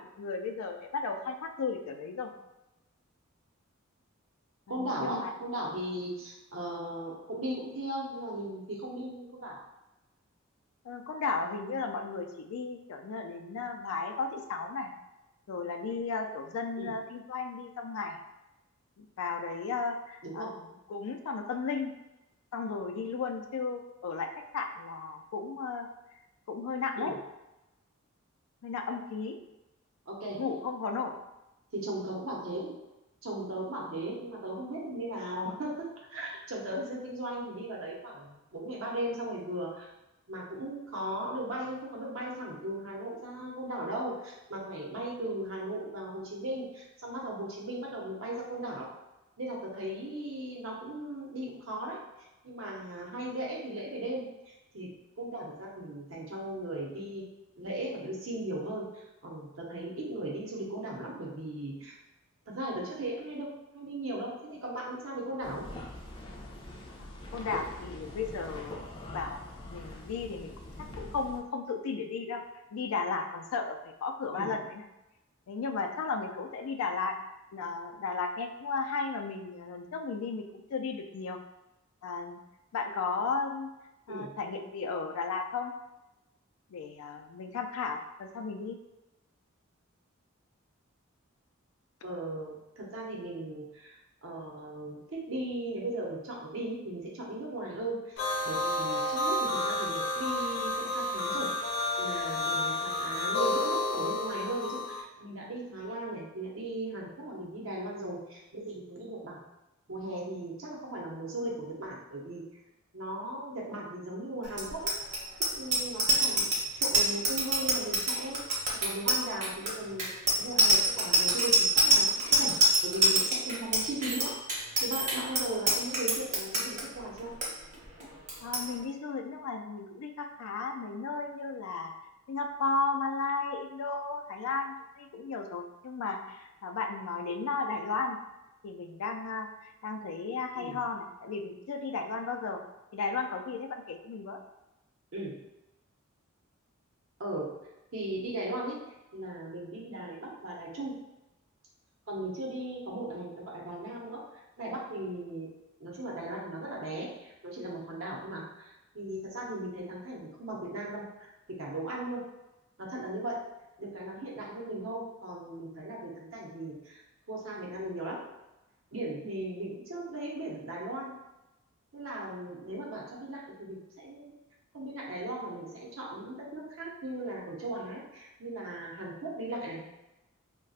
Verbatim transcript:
người bây giờ sẽ bắt đầu khai thác du lịch ở đấy rồi? Côn Đảo ạ, Côn Đảo thì uh, cũng đi cũng tiêu nhưng mà mình thì không đi Côn Đảo. Ờ, Côn Đảo hình như là mọi người chỉ đi kiểu như là đến uh, Vái Võ Thị Sáu này, rồi là đi uh, kiểu dân ừ. uh, kinh doanh đi trong ngày vào đấy uh, uh, cúng xong là tâm linh xong rồi đi luôn, chứ ở lại khách sạn là cũng uh, cũng hơi nặng đấy, ừ. hơi nặng âm khí, okay. ngủ không có nổi. Thì chồng tớ bảo thế, chồng tớ bảo thế mà tớ không biết như nào. Chồng tớ dân kinh doanh thì đi vào đấy khoảng bốn ngày ba đêm xong rồi vừa mà cũng có đường bay, không có đường bay thẳng từ Hà Nội ra Côn Đảo đâu, mà phải bay từ Hà Nội vào Hồ Chí Minh, xong bắt đầu Hồ Chí Minh bắt đầu bay ra Côn Đảo, nên là tớ thấy nó cũng đi cũng khó đấy. Nhưng mà hay lễ thì lễ về đêm thì Côn Đảo ra thì dành cho người đi lễ và đi xin nhiều hơn, còn tớ thấy ít người đi du lịch Côn Đảo lắm, bởi vì thật ra là tớ chưa thấy ai đâu, ai đi nhiều đâu. Thế thì còn bạn sao với Côn Đảo? Côn Đảo thì bây giờ bảo mình đi thì mình cũng chắc cũng không không tự tin để đi đâu. Đi Đà Lạt còn sợ phải gõ cửa ba ừ. lần đấy. Thế nhưng mà chắc là mình cũng sẽ đi Đà Lạt. Đà Lạt nghe cũng hay, mà mình lần trước mình đi mình cũng chưa đi được nhiều. À, bạn có ừ. uh, trải nghiệm gì ở Đà Lạt không? Để uh, mình tham khảo lần sau mình đi. Ờ, thật ra thì mình uh, thích đi, nếu bây giờ chọn đi thì mình sẽ chọn đi nước ngoài hơn, bởi vì trong nước thì chúng ta phải đi cũng khá khá rồi, là mình khá khá nhiều nước của nước ngoài hơn. Ví dụ mình đã đi Thái Lan này, mình đã đi Hàn Quốc và mình đi Đài Loan rồi, bây giờ mình đi Nhật Bản. Mùa hè thì chắc là không phải là mùa du lịch của Nhật Bản, bởi vì nó Nhật Bản thì giống như mùa Hàn Quốc, nó sẽ là chỗ mình không hơi là mình sẽ làm văn đào, thì bây giờ mình mùa hè sẽ còn là mùa du lịch thì chắc là sẽ rẻ, bởi vì mình sẽ không có chi phí nữa. Thì bạn đã bao giờ là anh giới thiệu là du lịch nước ngoài chưa? À, mình đi du lịch nước ngoài mình cũng đi khá khá mấy nơi như là Singapore, Malaysia, Indo, Thái Lan đi cũng nhiều rồi. Nhưng mà à, bạn nói đến uh, Đài Loan thì mình đang uh, đang thấy uh, hay ho này, tại vì mình chưa đi Đài Loan bao giờ. Thì Đài Loan có gì thế bạn kể cho mình với? Ừ. Ờ, thì đi Đài Loan ấy là mình đi Đài Bắc và Đài Trung, còn mình chưa đi có một đài mình gọi là Đài Nam nữa. Đài Bắc thì nói chung là Đài Loan thì nó rất là bé, nó chỉ là một hòn đảo thôi mà. Thì thật ra thì mình thấy thắng cảnh không bằng Việt Nam đâu, kể cả đồ ăn luôn, nó thật là như vậy. Được cái nó hiện đại hơn mình thôi, còn mình thấy là về thắng cảnh thì thua xa Việt Nam mình nhiều lắm. Biển thì mình cũng chưa thấy biển Đài Loan, nên là nếu mà bạn cho đi lại thì mình sẽ không đi lại Đài Loan, mà mình sẽ chọn những đất nước khác như là ở châu Á, như là Hàn Quốc đi lại này,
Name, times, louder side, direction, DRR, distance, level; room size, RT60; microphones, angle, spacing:
voice 1, 0.0-2.3 4.7-5.3 10.8-14.9 15.5-18.2 19.0-21.9 22.5-25.9 26.5-27.2 28.6-29.4 30.4-31.1 67.0-68.8 69.1-70.5 71.0-72.4 72.7-74.8 75.5-77.2 77.5-81.4 82.0-82.4 82.7-83.7 84.1-85.7 86.7-88.8 128.4-131.9 132.3-138.2 138.6-142.6 142.9-144.4, left 4 dB, 90° left, 5 dB, 0.4 m, -34 dB
voice 2, 4.7-9.6 16.8-16.9 20.2-20.5 27.0-27.2 30.1-30.4 31.7-32.7 33.2-39.9 40.3-48.9 49.4-52.0 52.4-54.9 55.2-57.2 57.6-58.9 59.2-61.9 62.5-65.6 74.3-74.5 84.1-84.3 92.0-101.5 102.0-109.4 109.9-112.4 112.9-114.9 115.5-116.5 116.8-118.4 118.8-122.5 122.8-124.3 124.8-127.3 140.5-140.8 145.1-145.3 147.2-147.5 147.9-148.8 149.1-150.9 152.1-154.2 154.6-155.5 155.8-162.2 162.8-163.4 163.8-167.0 167.3-168.2 168.9-171.2 171.9-174.3 174.7-179.9, right 1 dB, 65° right, -2 dB, 0.8 m, -37 dB
sound 1, 65.4-71.4, left 1 dB, 25° left, 0.4 m, -43 dB
sound 2, 98.2-105.0, left 2 dB, 55° left, 0.7 m, -31 dB
Bicycle bell, 114.5-126.8 127.2-127.5 127.7-128.0 128.3-128.6, right 1 dB, 35° right, 0.7 m, -25 dB
2.4 x 2.2 x 3.9 m, 0.95 s
head